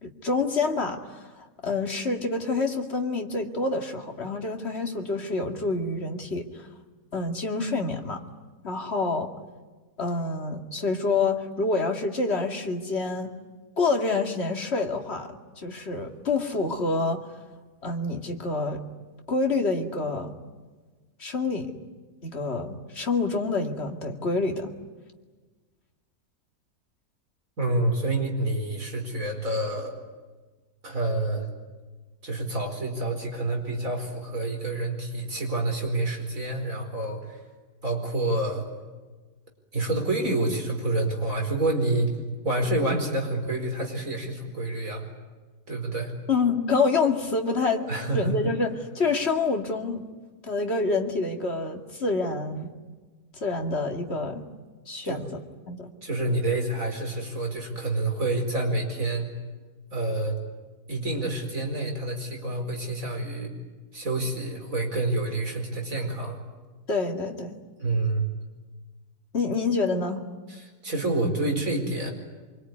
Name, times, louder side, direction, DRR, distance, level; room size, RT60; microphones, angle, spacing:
voice 1, 0.0-6.7 7.1-8.2 8.6-9.3 10.0-13.3 13.8-17.3 17.8-18.8 19.3-20.4 21.2-21.7 22.2-24.7 46.3-47.9 48.1-50.0 50.4-52.7 53.3-54.4 54.9-55.2 55.7-55.9 66.9-67.5 69.3-70.2, left 3 dB, 40° left, 3 dB, 2.6 m, -27 dB
voice 2, 27.6-29.9 30.8-31.5 32.2-37.4 37.8-38.7 39.7-42.1 42.4-45.0 45.7-46.1 47.6-48.4 55.0-55.3 56.0-59.3 59.9-60.4 60.9-63.5 63.9-66.4 67.8-68.2 70.5-72.1, right 2 dB, 55° right, 3 dB, 5.2 m, -28 dB
25.0 x 24.0 x 9.5 m, 1.3 s
omnidirectional pair, 1.6 m